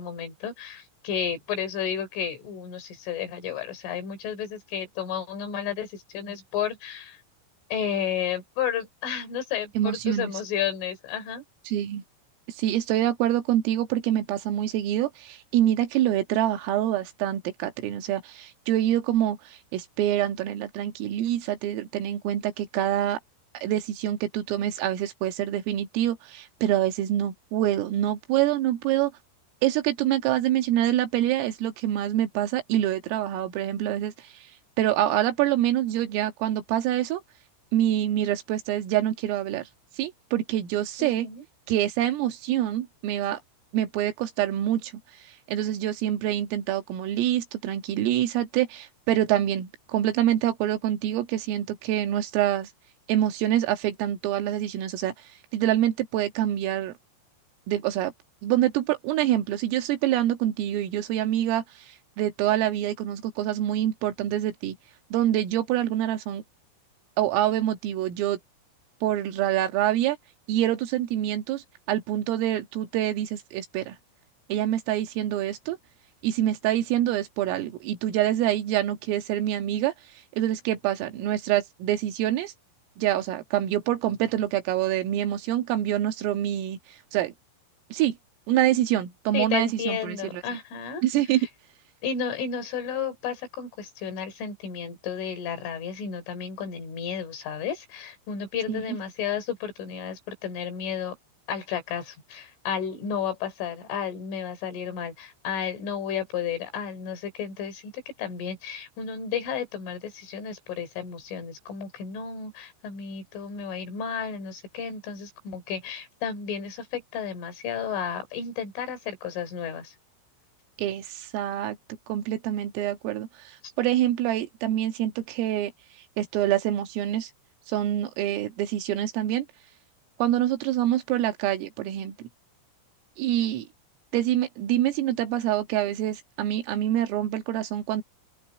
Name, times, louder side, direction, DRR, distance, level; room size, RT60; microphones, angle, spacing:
voice 1, 0.0-7.2 7.7-11.4 41.0-41.4 89.3-91.0 92.0-101.2 101.5-120.0, left 7 dB, 70° left, 6.6 m, -32 dB
voice 2, 9.8-10.3 11.7-12.0 12.6-23.2 23.6-29.1 29.6-34.3 34.8-37.2 37.7-39.7 40.0-41.3 41.7-43.4 43.7-44.9 45.5-52.7 53.1-55.1 55.5-56.9 57.7-58.1 58.4-64.8 65.1-66.4 67.2-68.4 69.0-70.2 70.5-74.0 74.5-75.8 76.2-79.9 80.4-82.5 83.0-86.8 87.1-87.3 87.9-88.2 88.5-90.4 91.0-91.4 98.7-98.9 120.8-121.8 122.1-125.7 126.2-127.3 127.7-129.5 130.2-132.2 133.2-133.7 134.1-138.0, right 12 dB, 80° right, 4.4 m, -26 dB
open air
omnidirectional pair, 5.9 m